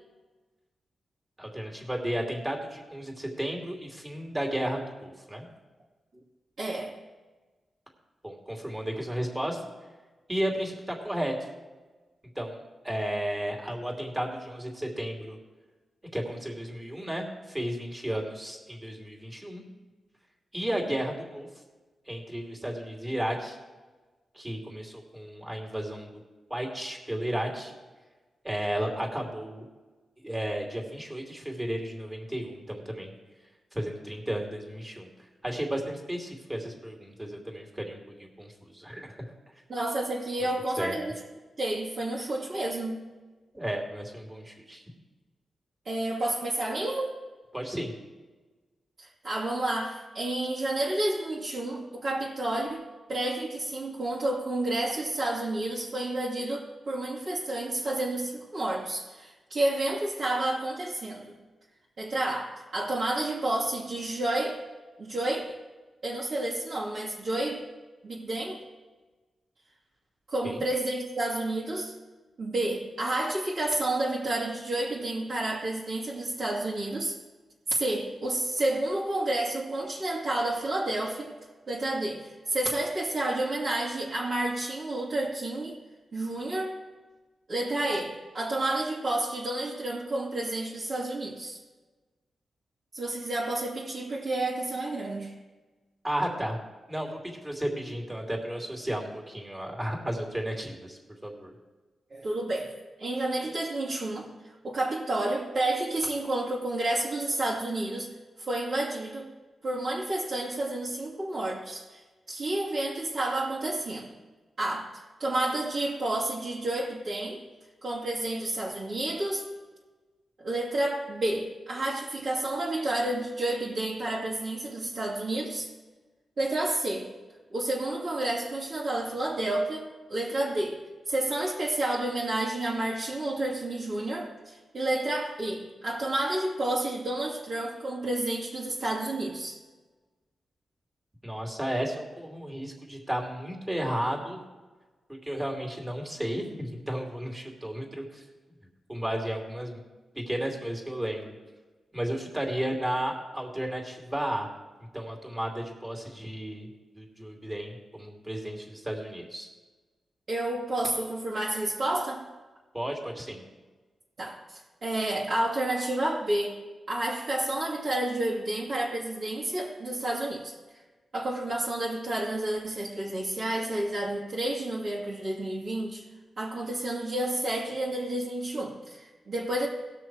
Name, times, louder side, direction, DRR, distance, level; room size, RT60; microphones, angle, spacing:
voice 1, 1.4-5.5 8.2-9.7 10.3-11.5 12.3-12.6 12.8-15.4 16.1-19.6 20.5-21.5 22.1-23.6 24.3-26.2 26.5-27.7 28.4-29.7 30.2-33.1 33.7-35.1 35.4-39.2 40.8-40.9 43.5-44.8 47.5-47.9 70.4-70.6 96.0-96.6 96.9-101.5 141.2-144.4 145.1-148.2 148.9-149.7 150.1-151.4 151.9-154.5 154.9-156.7 156.9-159.5 162.7-163.4, right 1 dB, 15° right, 0 dB, 2.7 m, -33 dB
voice 2, 6.6-6.9 39.7-41.1 41.6-43.0 45.8-47.1 49.0-52.8 53.1-61.3 62.0-64.6 65.0-65.6 66.0-67.6 68.0-68.6 70.3-71.9 72.4-77.2 77.7-81.3 81.7-85.8 86.1-86.7 87.5-91.6 92.9-95.3 102.1-104.3 104.6-108.1 108.4-109.3 109.6-112.0 112.3-114.1 114.6-117.4 117.8-119.4 120.4-125.7 126.4-127.1 127.5-139.6 160.3-162.2 164.2-166.5 166.9-170.5 171.1-176.0 176.4-179.7, right 1 dB, 60° right, -7 dB, 2.4 m, -30 dB
18.0 x 6.3 x 4.7 m, 1.3 s
cardioid pair, 90°, 0 cm